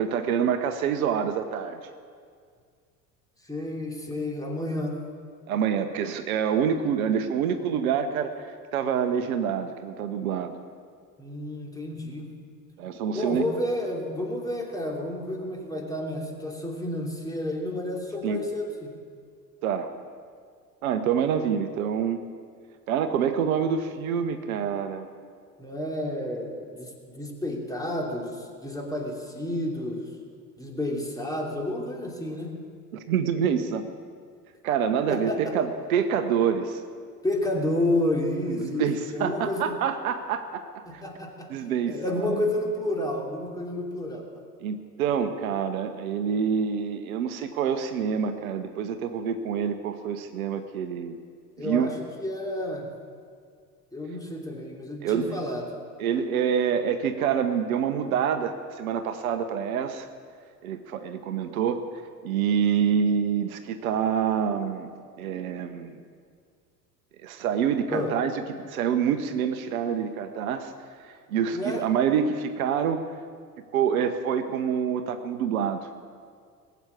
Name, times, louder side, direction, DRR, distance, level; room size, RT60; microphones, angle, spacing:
voice 1, 0.0-1.8 5.5-10.6 12.8-13.4 18.2-18.4 19.6-19.9 20.8-22.2 22.9-25.1 32.9-33.9 34.6-36.8 38.5-40.7 41.5-42.4 44.6-51.2 51.6-51.9 55.0-55.4 56.0-60.1 60.6-61.8 62.2-64.9 65.2-66.0 67.2-68.3 68.6-70.7 71.0-73.0 73.7-75.9, right 7 dB, 60° right, 8 dB, 1.1 m, -26 dB
voice 2, 3.5-5.0 11.2-12.3 13.1-18.9 25.6-30.1 30.6-32.5 35.1-35.5 37.2-38.9 39.1-39.7 41.0-41.5 41.9-44.2 51.6-52.9 53.9-55.7 67.9-68.1 71.5-71.9, left 1 dB, 5° left, 0 dB, 2.8 m, -30 dB
20.0 x 8.2 x 8.6 m, 2.1 s
figure-of-eight pair, 70°, 48 cm